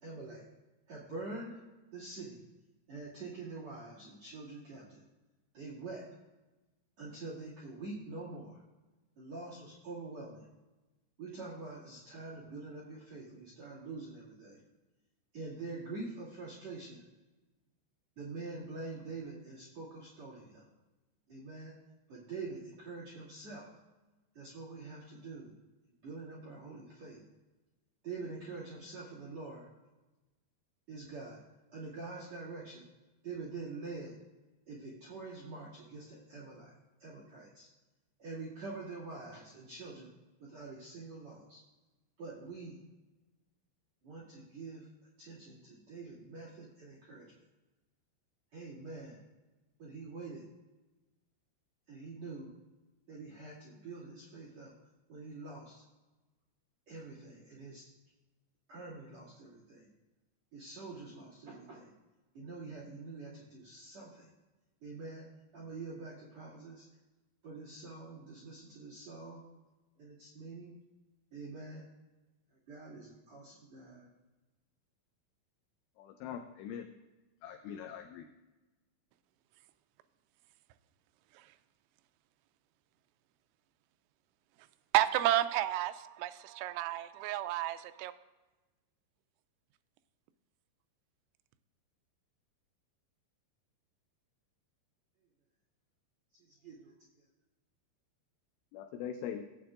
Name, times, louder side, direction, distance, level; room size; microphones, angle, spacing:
voice 1, 0.0-0.4 0.9-1.6 1.9-2.4 2.9-5.0 5.5-6.1 7.0-8.6 9.2-10.5 11.2-14.6 15.3-17.1 18.2-20.7 21.3-21.8 22.1-23.7 24.3-25.5 26.0-27.2 28.0-29.7 30.9-31.4 31.7-32.9 33.2-34.2 34.7-37.7 38.2-40.1 40.4-41.6 42.2-42.8 44.0-44.9 45.2-47.3 48.5-49.2 49.8-50.4 51.9-52.5 53.1-54.7 55.1-55.8 56.9-57.9 58.7-59.9 60.5-61.9 62.3-64.3 64.8-66.9 67.4-69.4 70.0-70.7 71.3-71.9 72.7-74.1 96.3-97.2, right 3 dB, 45° right, 2.9 m, -45 dB
voice 2, 76.0-76.9 77.4-78.3 98.7-99.5, left 8 dB, 80° left, 2.5 m, -42 dB
voice 3, 84.9-88.1, right 13 dB, 85° right, 2.9 m, -31 dB
16.0 x 8.8 x 2.5 m
omnidirectional pair, 5.5 m